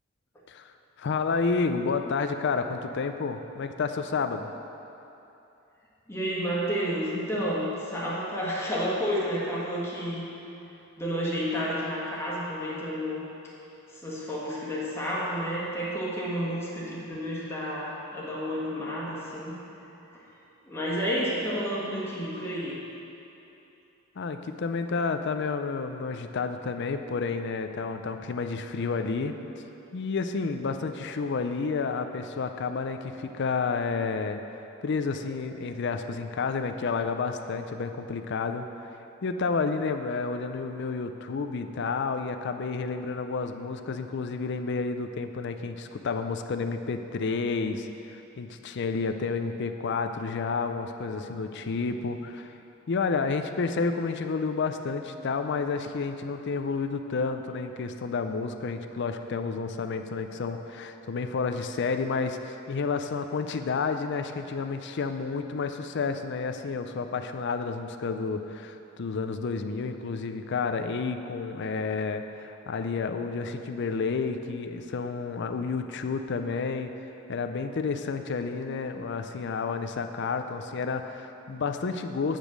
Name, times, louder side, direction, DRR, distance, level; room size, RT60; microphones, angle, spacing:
voice 1, 1.0-4.5 24.2-29.4 29.9-34.4 34.8-38.7 39.2-52.5 52.9-76.9 77.3-82.4, left 4 dB, 55° left, 7 dB, 0.4 m, -30 dB
voice 2, 6.1-10.2 11.0-13.2 13.9-19.6 20.1-20.2 20.6-22.8, equal, 10° left, -6 dB, 1.5 m, -30 dB
9.1 x 5.1 x 6.3 m, 2.9 s
head